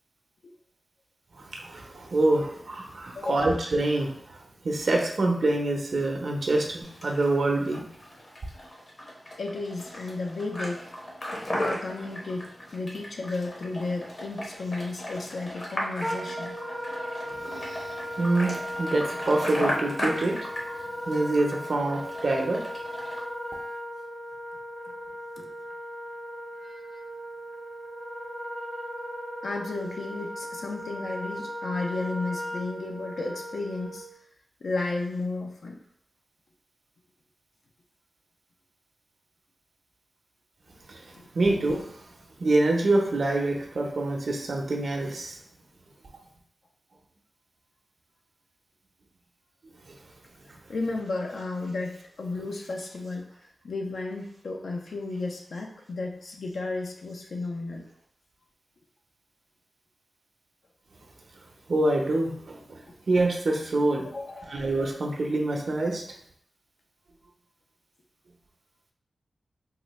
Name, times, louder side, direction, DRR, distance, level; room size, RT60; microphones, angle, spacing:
voice 1, 1.4-7.8 17.3-20.5 21.1-22.6 40.9-42.1 42.4-45.4 49.9-50.0 61.7-64.1 64.5-66.0, right 2 dB, 70° right, 1 dB, 0.6 m, -26 dB
voice 2, 3.1-3.6 9.4-10.9 11.5-16.6 25.4-25.5 29.4-34.1 34.6-35.8 41.1-41.3 50.7-53.3 53.6-57.9 64.1-64.6, left 3 dB, 75° left, 1 dB, 0.5 m, -33 dB
sound 1, 6.8-23.2, left 1 dB, 50° left, 0.9 m, -36 dB
Wind instrument woodwind instrument, 16.0-34.1, equal, 5° right, 0.5 m, -37 dB
3.7 x 2.1 x 3.1 m, 0.65 s
wide cardioid pair, 70°, 0 cm